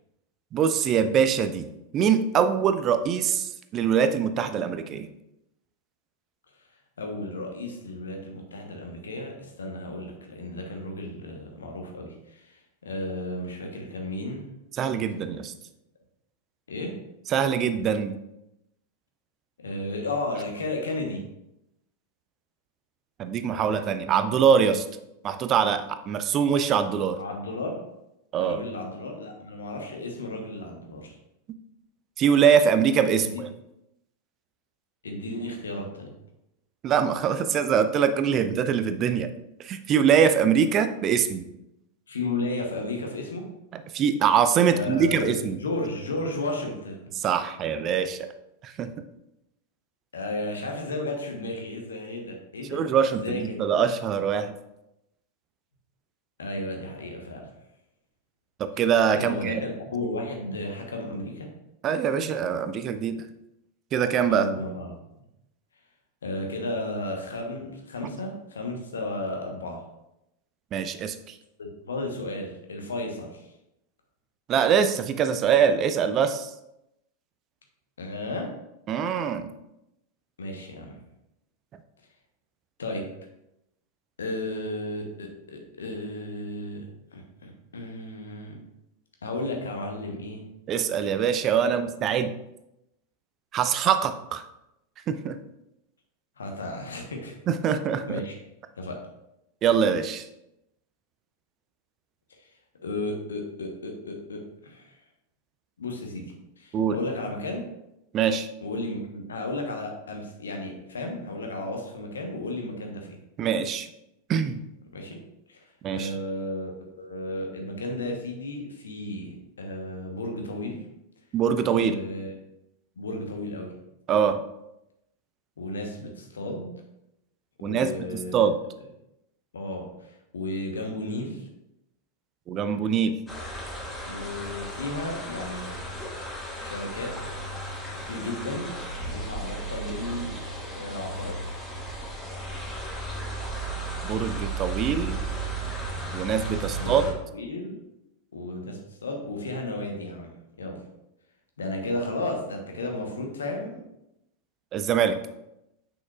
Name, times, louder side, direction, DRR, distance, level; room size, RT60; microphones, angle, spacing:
voice 1, 0.5-1.7 1.9-3.5 3.7-5.1 14.8-15.5 17.3-18.1 23.2-24.9 25.2-27.2 28.3-28.6 32.2-33.5 36.8-39.3 39.6-41.4 43.9-45.6 47.2-48.2 48.6-48.9 52.7-54.5 58.8-59.6 61.8-63.2 63.9-64.5 70.7-71.1 74.5-76.5 78.9-79.5 90.7-92.3 93.5-94.4 95.1-95.4 97.5-98.2 99.6-100.2 106.7-107.0 108.1-108.5 113.4-113.9 114.3-114.6 115.8-116.1 121.3-121.9 124.1-124.4 127.6-127.9 128.3-128.6 132.5-133.1 144.0-145.2 146.1-147.0 154.7-155.2, right 7 dB, 30° right, 10 dB, 0.4 m, -23 dB
voice 2, 7.0-14.5 16.7-17.0 19.6-21.2 27.2-27.8 28.4-31.2 33.2-33.4 35.0-36.1 42.1-43.5 44.7-47.1 50.1-52.8 53.2-53.6 56.4-57.5 59.1-61.5 64.3-64.9 66.2-69.8 71.6-73.5 78.0-78.5 80.4-81.0 82.8-83.1 84.2-86.9 87.1-88.6 89.2-90.4 91.6-91.7 96.4-97.4 98.1-98.4 98.8-99.0 102.4-102.5 102.8-105.0 105.8-107.6 108.6-113.2 114.9-115.2 115.5-115.6 115.9-120.8 121.7-122.3 123.0-123.8 125.6-126.7 127.6-128.4 129.5-131.5 134.1-135.8 136.6-137.1 137.9-138.7 139.1-140.4 140.7-141.4 146.8-147.0 147.3-147.8 148.3-150.3 150.6-150.8 151.6-153.8, left 2 dB, 70° left, 3 dB, 1.1 m, -33 dB
sound 1, 133.3-147.1, right 2 dB, 10° left, 1.8 m, -34 dB
6.9 x 5.9 x 2.4 m, 0.87 s
figure-of-eight pair, 90°, 0 cm